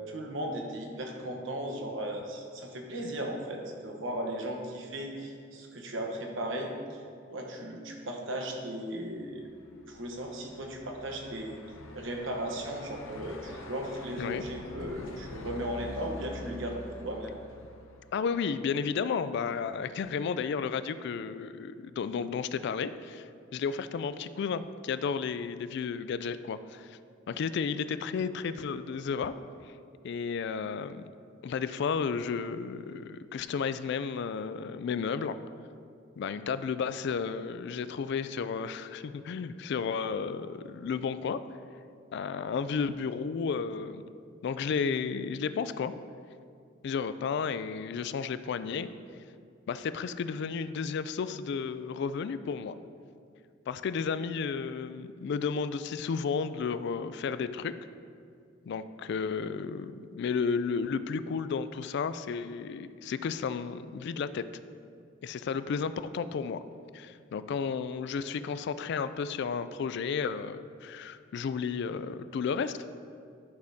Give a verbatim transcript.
Tout le monde était hyper content, genre, euh, ça fait plaisir en fait de voir les gens kiffer ce que tu as préparé. Toi, tu, tu partages tes... Je voulais savoir si toi, tu partages tes réparations, genre, euh, tu l'offres les Oui. objets que tu remets en état ou bien tu les gardes pour toi-même. Ah oui, oui, bien évidemment. Bah, carrément, d'ailleurs, le radio que, dont, dont- dont je t'ai parlé, je l'ai offert à mon petit cousin qui adore les, les vieux gadgets, quoi. Donc, il était, il était très, très heu- heureux. Et euh, bah, des fois, euh, je customise même euh, mes meubles. Bah, une table basse, euh, j'ai trouvé sur, euh, sur euh, le bon coin. Un, un vieux bureau. Euh, donc, je les, je les pense, quoi. Je repeins et je change les poignées. Bah, c'est presque devenu une deuxième source de revenus pour moi. Parce que des amis euh, me demandent aussi souvent de leur euh, faire des trucs. Donc, euh, mais le, le- le plus cool dans tout ça, c'est, c'est que ça me vide la tête. Et c'est ça le plus important pour moi. Donc, quand je suis concentré un peu sur un projet, euh, j'oublie euh, tout le reste.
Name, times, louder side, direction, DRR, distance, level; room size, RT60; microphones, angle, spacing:
voice 1, 0.1-6.7 7.3-9.4 9.9-11.6 11.9-16.8 17.0-17.3, right 1 dB, 70° right, 1 dB, 1.1 m, -36 dB
Truck, 9.3-18.7, left 2 dB, 85° left, 0.7 m, -46 dB
voice 2, 18.1-27.0 27.3-29.3 30.0-31.0 31.4-35.4 36.2-41.4 42.1-44.0 44.4-45.9 46.8-48.9 49.7-52.7 53.7-57.7 58.7-64.4 65.2-66.6 66.9-72.8, left 6 dB, 60° left, 13 dB, 0.3 m, -32 dB
11.0 x 6.3 x 2.8 m, 2.3 s
head